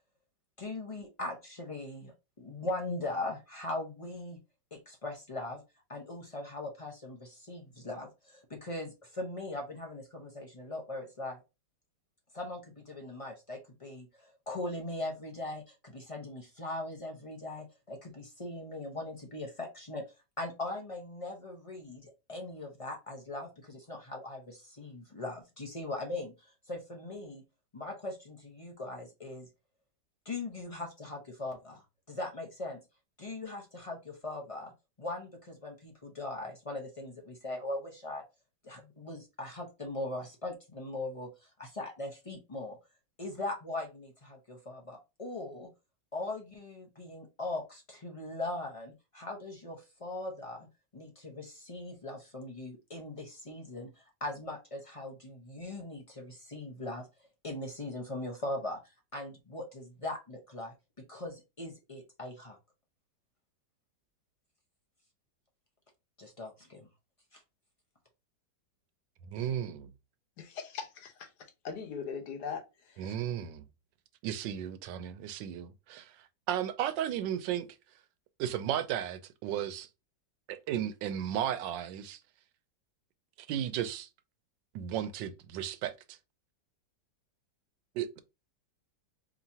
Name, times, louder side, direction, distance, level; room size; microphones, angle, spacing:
voice 1, 0.6-4.4 4.7-5.6 5.9-11.4 12.3-20.0 20.4-27.4 27.7-29.5 30.2-32.8 33.2-34.7 35.0-38.2 38.6-42.8 43.2-45.7 46.1-50.7 50.9-57.1 57.4-58.8 59.1-62.6 66.2-66.9 67.3-67.4, left 2 dB, 40° left, 0.4 m, -40 dB
voice 2, 69.3-69.9 73.0-73.6 74.2-76.2 76.5-77.7 78.4-79.9 80.5-82.2 83.4-84.1 84.7-86.2 87.9-88.2, right 10 dB, 85° right, 1.3 m, -34 dB
voice 3, 70.4-73.1, left 6 dB, 70° left, 1.4 m, -41 dB
4.6 x 3.0 x 2.7 m
omnidirectional pair, 1.9 m